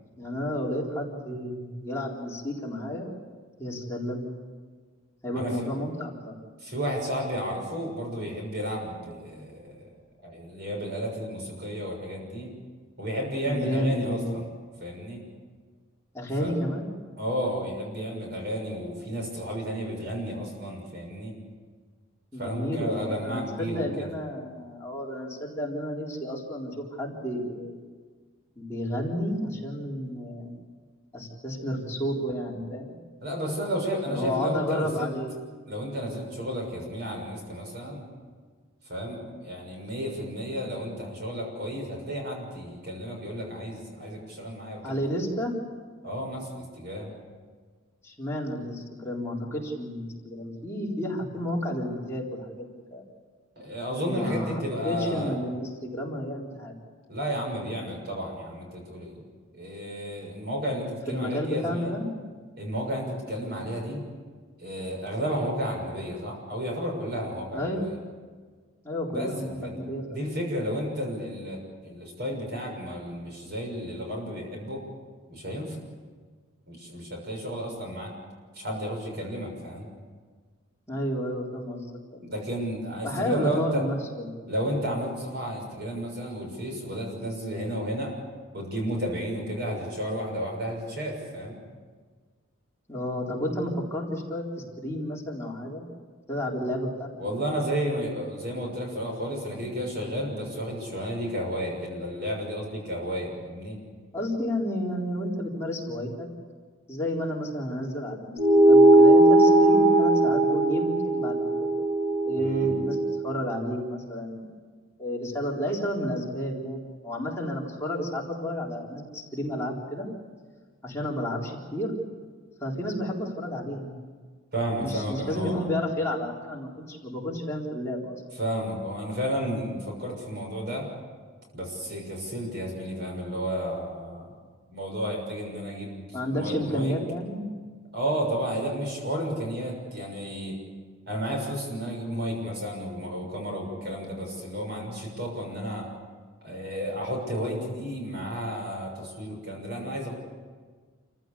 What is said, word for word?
يعني انا لو لقيت حد يلعب مزيكا معايا، يا سلام، هيبقى انا الموضوع في ممتع بصراحة. في واحد صاحبي اعرفه برضه بيحب يلعب آه، اللي هي بالآلات الموسيقية والحاجات دي، وبيحب يعمل جامد اغاني والله. اصلا، فاهمني؟ ف اغاني كمان. اه بيحب يعمل اغاني، وفي ناس صحابي تانية بتغني اصلا، فاهمني؟ فانا ممكن جميل ابقى والله. ده انا اجمعك تصدق بيهم ان انا، كده. اه ده انا تصدق ان انا نفسي اصلا اشوف حد بيغني عشان استثمر في صوته، يعني فاهم. لا بس انا لو شايف انا اللي هو شايف اقعد لو انت اجرب عليه. نزلت لو انت نزلت شغلك يا زميلي على الانستا مثلا، فاهم؟ يعني مية في المية لو انت شغلك كويس هتلاقي حد يكلمك يقول لك عايز عايزك تشتغل معايا على وكده. انستا. اه مثلا انستجرام. اشمعنى الانستجرام؟ ما اعتقدش ان الانستجرام في في ح- في مواقع للفيديوهات والحاجات دي فاهم. اظن الحاجات دي ما بتبقى. اعتقدش ان الانستجرام هيعمل حاجة. لا يا عم بيعمل طبعا، يا عم انت بتقول ايه؟ إيه المواقع اللي انت في بتتكلم عليها المجال دي يا بتاعنا زميلي؟ ده. المواقع اللي انت بتتكلم عليها دي إيه، اغلبها مواقع اجنبيه صح، او يعتبر كلها مواقع ايوه، اجنبيه. ايوه، كلها بس مواقع ف- اجنبية دي فعلا. الفكره، لو انت ال- ال- الستايل بتاعك ما مش زي اللي الغرب بيحبه، مش هينفع. مش مش هتلاقي شغل اصلا معاك، مفيش حد هيرضى يكلمك، فاهم؟ ايوه، ايوه، فاهم قصدك فاهم. لكن على انستجرام بحاول لو اطور من انت نفسي والله. لو انت عملت صفحه على انستجرام مثلا والفيس، وبدات تنزل هنا وهنا وتجيب متابعين وكده، هتتشهر واحده واحده، هتتشاف، فاهم؟ اه، طب وانت ما فكرتش طيب تستريم مثلا او حاجة، تلعب اللعبة بتاعتك؟ والله انا زي ما زي ما قلت لك في الاول خالص، انا كده كده شغال، بس واخد الشغلانه دي كهوايه، اللعبه دي قصدي كهوايه، فاهمني؟ قصدي يعني يعني وانت بتمارس هوايتك، زي ما انا مثلا هنزل على الانستجرام وكده، انت تستريم ثلاث ساعات دول يمكن بعد كده إيه، امم. الناس تتفرج عليك مثلا. إيه، لسبب لاي سبب من الاسباب يعني. وعامة انا بتفرج ساعات، بتفرج على ناس بتستريم العاب وكده، عشان انا بلعبش كتير، ففي ناس بحب اتفرج عليها. فاهمك مش فاهمك مش لازم يكون اه. بيعرف يلعب على فكرة. انا ما كنتش ما بكونش فاهم في اللعبة اصلا. فاهمك اه، انا فعلا فكرت في الموضوع ده، بس كسلت يا زميلي، فاهم اللي هو الموضوع يحتاج ان انا اجيب ما عندكش ماي- امكانيات مايك. يعني. اه طبعا، لا مش حوار امكانيات يعني. انا معايا فلوس ان انا اجيب مايك مثلا وم- وكاميرا والكلام ده، بس اللي هو ما عنديش الطاقه ان انا آه، احط هوايتي دي معاها تصوير والكلام ده، لا انا عايز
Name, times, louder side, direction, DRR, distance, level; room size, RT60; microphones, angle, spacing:
voice 1, 0.2-3.1 3.6-4.3 5.2-6.3 13.4-14.4 16.1-16.9 22.3-27.7 28.6-30.6 31.1-33.0 34.0-35.4 44.8-45.5 48.0-53.0 54.0-56.8 61.1-62.1 67.5-67.8 68.8-70.2 80.9-82.4 83.0-84.4 92.9-94.4 94.8-95.9 96.3-97.3 104.1-106.3 106.9-111.7 112.3-113.0 113.2-114.5 115.0-120.1 120.8-121.9 122.6-124.1 124.8-128.2 136.1-137.5, equal, 15° left, -4 dB, 4.0 m, -31 dB
voice 2, 6.6-9.9 10.2-12.5 13.0-14.5 14.8-15.2 16.4-16.5 17.2-21.3 22.4-24.1 33.2-35.1 35.7-38.0 38.8-45.0 46.0-47.1 53.6-55.3 57.1-59.2 59.5-61.9 62.6-64.0 64.6-67.9 69.1-69.8 70.1-74.9 75.3-75.8 76.7-78.1 78.5-79.9 82.2-83.8 84.5-88.1 88.5-91.6 97.2-103.8 112.4-112.7 124.5-125.6 128.4-130.9 131.5-134.4 134.7-136.9 137.9-140.6 141.1-145.9 146.4-150.1, equal, 55° right, 1 dB, 6.5 m, -32 dB
sound 1, 108.4-113.2, right 2 dB, 85° right, 5.9 m, -19 dB
28.0 x 15.5 x 8.4 m, 1.5 s
head